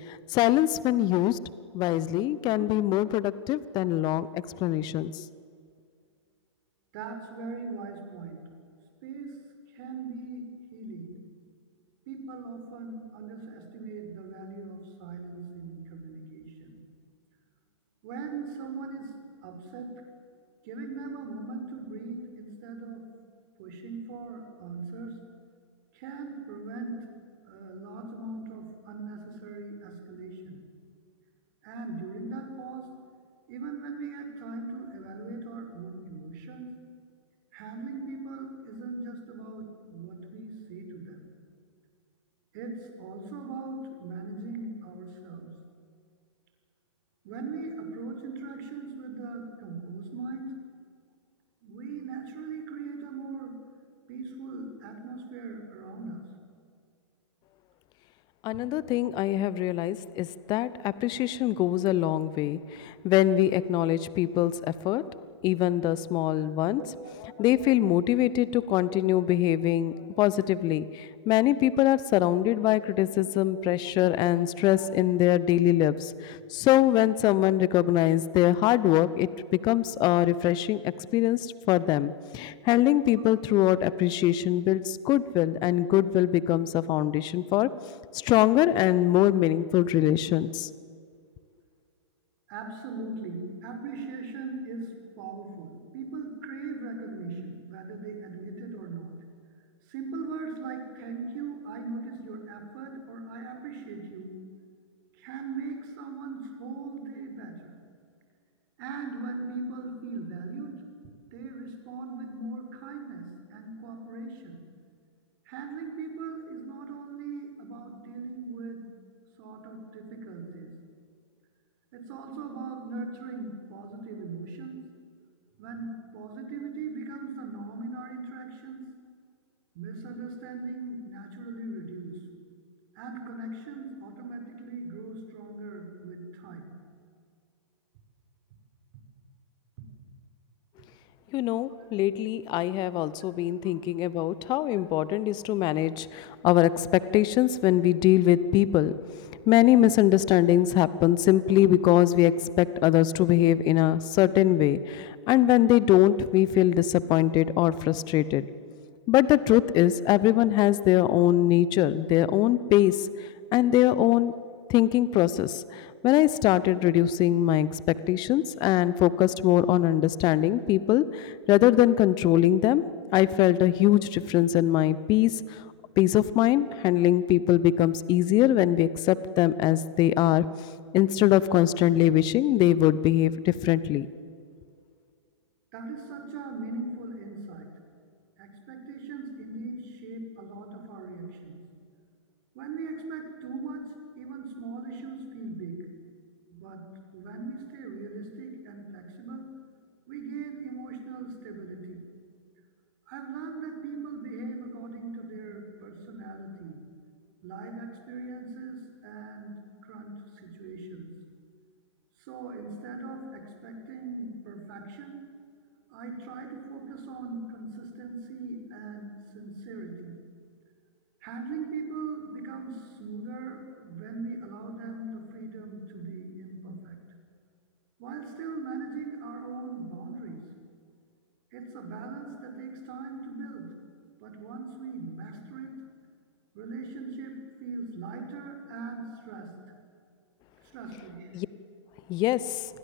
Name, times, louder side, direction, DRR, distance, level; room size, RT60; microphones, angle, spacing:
voice 1, 0.3-1.4 1.7-5.1 58.4-62.6 63.0-65.0 65.4-66.8 67.4-70.9 71.3-79.3 79.6-87.7 88.2-90.7 141.3-148.9 149.5-158.4 159.1-162.9 163.5-164.3 164.7-172.8 173.1-175.3 176.0-180.5 180.9-184.1 241.3-241.5 242.1-242.4, left 13 dB, 30° left, 18 dB, 0.9 m, -22 dB
voice 2, 6.9-8.4 9.0-9.4 9.7-10.5 10.7-11.1 12.1-16.8 18.0-19.1 19.4-19.9 20.6-23.0 23.6-25.2 25.9-27.0 27.5-30.6 31.6-32.9 33.5-36.7 37.5-41.3 42.5-45.5 47.2-50.5 51.6-53.6 54.1-56.2 66.4-66.5 66.8-67.2 83.2-83.3 92.5-99.1 99.9-104.3 105.2-107.7 108.8-110.8 111.3-114.6 115.5-118.8 119.4-120.7 121.9-124.8 125.6-128.8 129.7-132.2 133.0-136.7 141.7-141.9 143.6-143.7 161.1-161.2 185.7-187.7 188.4-191.6 192.5-193.9 194.1-195.8 196.5-196.8 197.1-199.5 200.1-202.0 203.1-206.8 207.4-209.5 209.8-211.1 212.2-215.2 215.9-220.2 221.2-227.0 228.0-230.4 231.5-233.7 234.2-235.7 236.5-239.5 240.6-241.4, right 3 dB, 45° right, 5 dB, 5.7 m, -39 dB
29.0 x 21.0 x 7.8 m, 2.2 s
figure-of-eight pair, 110°, 15 cm